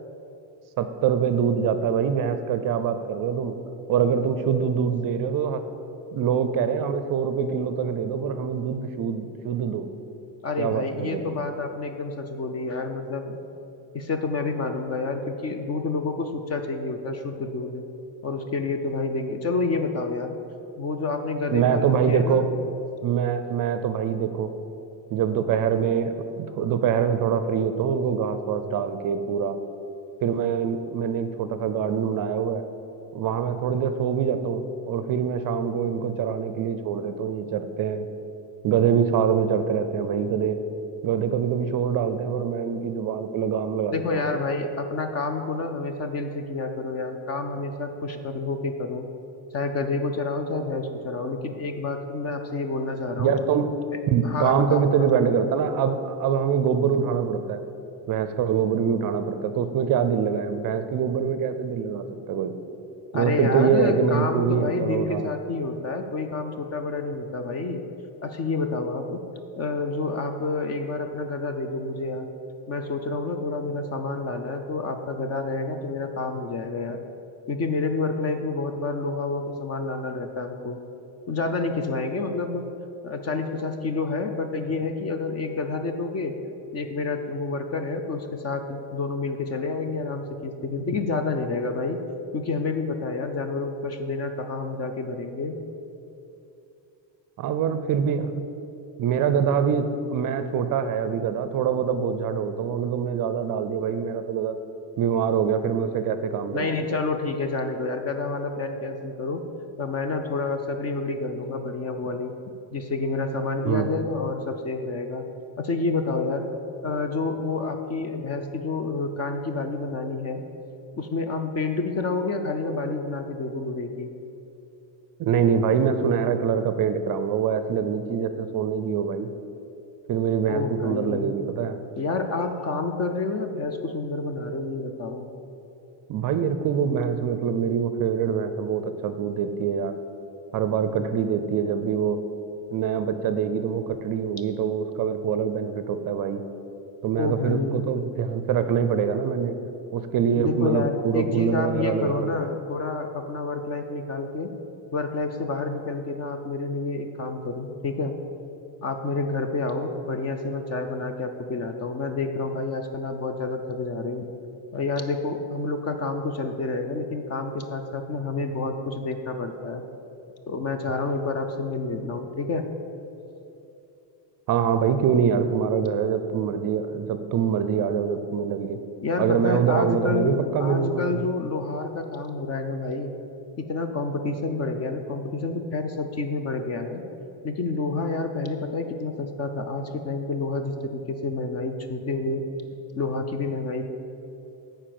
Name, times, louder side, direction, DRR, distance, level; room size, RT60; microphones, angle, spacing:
voice 1, 0.8-3.6 3.9-5.6 6.1-9.9 10.6-11.4 21.5-22.5 23.0-24.5 25.1-29.6 30.2-32.6 33.1-38.1 38.6-40.6 41.0-44.2 53.2-53.7 54.1-57.6 58.1-62.5 63.1-65.3 97.4-98.4 99.0-104.6 105.0-106.9 113.7-113.9 125.2-129.3 130.1-131.8 136.1-140.0 140.5-142.2 142.7-146.4 147.0-149.5 149.9-152.3 174.5-178.8 179.2-181.2, right 7 dB, 45° right, 10 dB, 0.5 m, -24 dB
voice 2, 10.4-13.4 13.9-17.8 18.2-20.3 20.8-22.5 43.9-49.0 49.5-53.3 53.9-54.0 54.2-55.1 63.1-67.8 68.2-69.2 69.6-72.3 72.7-77.0 77.5-80.8 81.3-82.7 83.0-86.3 86.7-92.0 92.3-95.6 106.5-109.4 109.8-112.3 112.7-115.2 115.6-116.5 116.8-120.4 120.9-124.1 130.5-131.4 132.0-135.3 147.2-148.0 150.4-154.5 154.9-158.2 158.8-164.3 164.7-169.8 170.5-172.6 179.0-183.1 183.6-187.0 187.4-192.4 192.9-193.8, left 3 dB, 35° left, 7 dB, 0.5 m, -29 dB
9.9 x 4.5 x 7.7 m, 2.8 s
cardioid pair, 160°, 48 cm